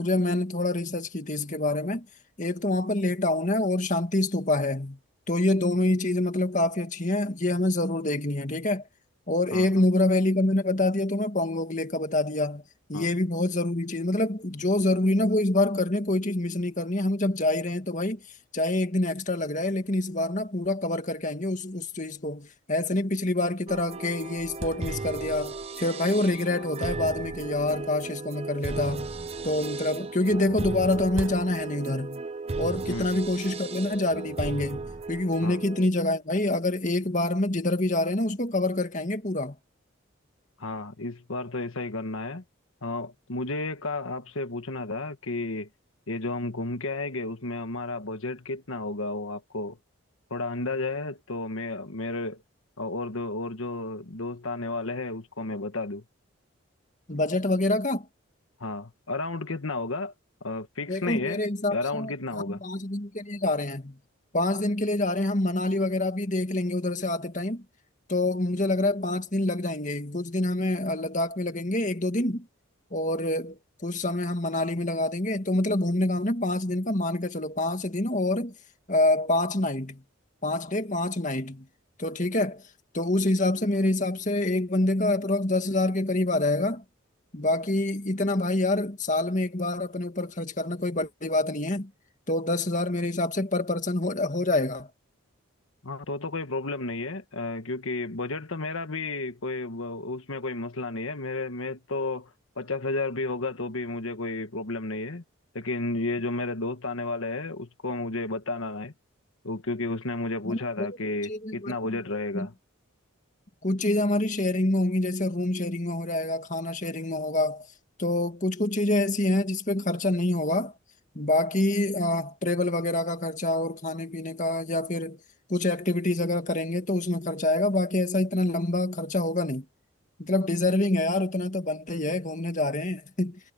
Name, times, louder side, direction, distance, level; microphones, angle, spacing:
voice 1, 0.0-2.1 2.4-5.0 5.3-8.8 9.3-12.6 12.9-18.2 18.5-29.1 29.4-32.2 32.6-39.6 57.1-58.1 60.9-64.0 64.3-67.6 68.1-72.5 72.9-78.5 78.9-80.0 80.4-81.7 82.0-82.6 82.9-86.8 87.3-91.9 92.3-94.9 110.5-111.0 111.3-112.0 112.3-112.5 113.6-117.7 118.0-120.7 121.2-125.2 125.5-129.6 130.2-133.4, left 2 dB, 35° left, 2.1 m, -26 dB
sound 1, 21.4-21.5 21.7-21.8 22.5-22.6 23.2-23.3 23.7-25.5 26.2-26.7 27.6-28.9 30.2-32.0, right 1 dB, 70° right, 6.3 m, -43 dB
sound 2, 23.7-35.9, right 3 dB, 30° right, 0.6 m, -35 dB
voice 2, 32.9-33.2 35.4-35.6 40.6-42.4 42.8-45.7 46.1-49.8 50.3-52.4 52.8-56.0 58.6-60.1 60.4-61.4 61.7-62.6 95.8-102.3 102.6-105.2 105.5-108.9 109.4-112.5, left 2 dB, 75° left, 1.5 m, -32 dB
head